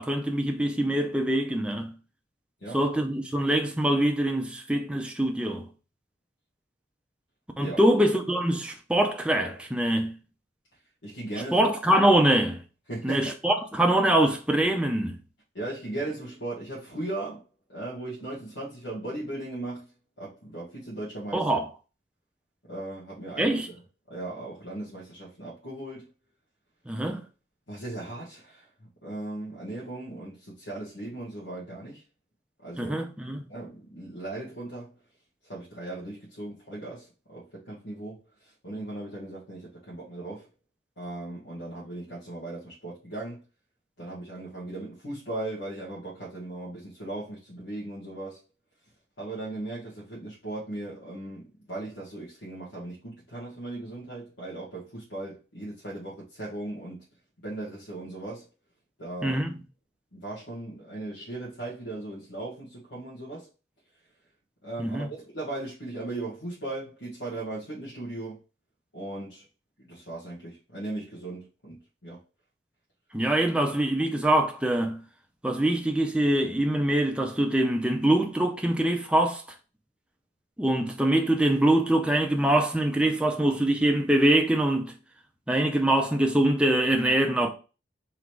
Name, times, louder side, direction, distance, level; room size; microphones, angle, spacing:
voice 1, 0.0-1.9 2.7-5.7 7.6-10.1 11.5-12.6 13.0-15.2 21.3-21.7 23.4-23.7 26.9-27.2 32.8-33.4 59.2-59.6 64.8-65.1 73.1-75.0 75.4-79.4 80.6-84.9 85.5-87.5, right 1 dB, 5° right, 0.5 m, -24 dB
voice 2, 11.0-11.6 12.9-13.3 15.5-17.4 17.7-19.8 20.2-21.5 22.7-23.8 24.1-26.1 27.7-28.7 29.0-32.0 32.6-33.0 33.5-34.9 35.5-38.2 38.6-40.5 41.0-43.4 44.0-48.4 49.2-57.0 57.4-58.4 59.0-59.4 60.1-63.5 64.6-68.4 68.9-69.4 69.8-72.2, right 2 dB, 80° left, 1.5 m, -37 dB
3.7 x 3.0 x 4.6 m
head